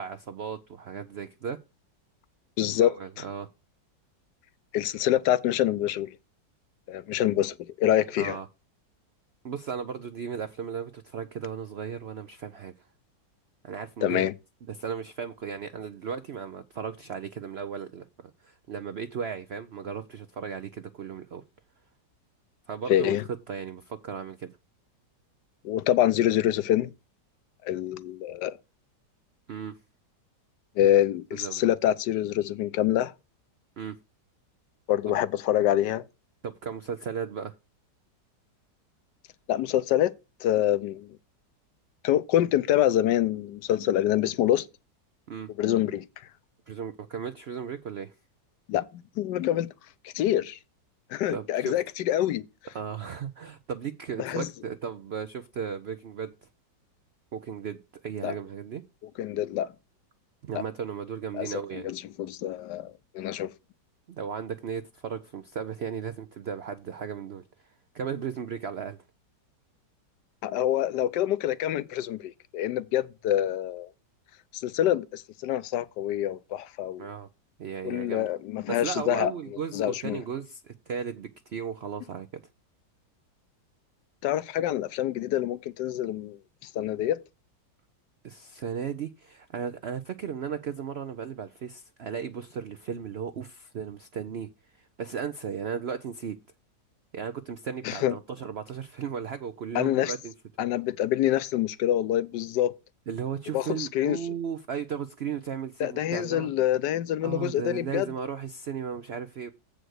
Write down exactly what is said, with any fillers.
عصابات وحاجات زي كده. بالظبط. اه. السلسله بتاعت ميشن امبوسيبل ميشن امبوسيبل ايه رايك فيها؟ اه. بص انا برضو دي من الافلام اللي انا كنت بتفرج كده وانا صغير وانا مش فاهم حاجه. انا عارف انه تمام. جامد بس انا مش فاهم كده، يعني انا دلوقتي ما ما اتفرجتش عليه كده من الاول لما لما بقيت واعي فاهم، ما جربتش اتفرج عليه كده كله من الاول. في فبرضه ايه؟ خطه يعني بفكر اعمل كده. وطبعا صفر صفر سبعة ال- امم. زود. السلسله بتاعت صفر صفر سبعة كامله امم. برضو طب. بحب اتفرج عليها. طب كمسلسلات بقى. لا مسلسلات، آم، ك- كنت متابع زمان مسلسل اجنبي اسمه لوست امم. وبريزون بريك. بريزون ما كملتش بريزون بريك ولا ايه؟ لا ما كملت كتير. طب اجزاء شفت. كتير قوي. اه. طب ليك اتفرجت، بس طب شفت بريكنج باد، ووكينج ديد، اي حاجه لا، من الحاجات دي؟ ممكن ده لا. لا عامة هما دول جامدين للاسف أوي ما يعني. جاتش فرصه ان انا اشوف. لو عندك نية تتفرج في المستقبل يعني لازم تبدأ بحد حاجة من دول. كمان بريزون بريك على الأقل. هو لو كده ممكن اكمل بريزون بريك لان بجد آه، السلسله السلسله نفسها قويه وتحفه اه هي هي وكل جامدة. ما بس لا، فيهاش هو زهق، أول ما جزء تزهقش وتاني منها. جزء التالت بالكتير وخلاص على كده. تعرف حاجه عن الافلام الجديده اللي ممكن تنزل السنه ديت؟ السنة دي أنا أنا فاكر إن أنا كذا مرة أنا بقلب على الفيس ألاقي بوستر للفيلم اللي هو أوف ده أنا مستنيه، بس أنسى يعني. أنا دلوقتي نسيت. يعني أنا كنت مستني بتاع تلتاشر اربعتاشر فيلم ولا حاجة وكلهم انا دلوقتي نفس نسيتهم. انا بتقابلني نفس المشكله والله بالظبط. اللي هو تشوف وباخد فيلم سكرين ش- اوف ايوه تاخد سكرين وتعمل ده سيف ده وبتاع اللي هو هينزل ده هينزل منه اه جزء ده تاني لازم بجد. اروح السينما ومش عارف ايه.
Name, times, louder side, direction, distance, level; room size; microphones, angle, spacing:
voice 1, 0.0-1.6 2.8-3.5 8.2-8.5 9.4-12.7 13.6-14.3 14.7-21.4 22.7-23.2 23.5-24.5 29.5-29.7 31.3-31.6 33.8-34.0 35.1-35.2 36.4-37.5 45.3-45.5 46.7-48.1 51.3-51.8 52.7-56.3 57.3-58.8 60.4-61.9 64.1-67.4 67.9-69.0 77.0-77.3 77.6-78.3 78.7-82.4 88.2-96.4 97.1-100.3 103.1-106.5 107.2-109.5, right 7 dB, 90° right, 0.5 m, -35 dB
voice 2, 2.6-2.9 4.7-6.1 6.9-8.4 14.0-14.3 22.9-23.2 25.6-26.9 27.6-28.6 30.8-33.1 34.9-36.0 39.5-40.1 40.4-41.1 42.0-44.7 45.6-46.0 48.7-49.7 50.0-50.6 51.1-52.4 54.2-54.5 58.2-58.3 59.2-59.7 61.3-63.5 70.4-73.9 74.5-77.1 77.8-79.3 79.7-80.2 84.2-87.2 97.8-98.1 99.7-100.1 100.6-102.7 103.5-104.2 105.8-108.1, left 12 dB, 75° left, 1.2 m, -26 dB
7.8 x 5.0 x 6.3 m
omnidirectional pair, 1.9 m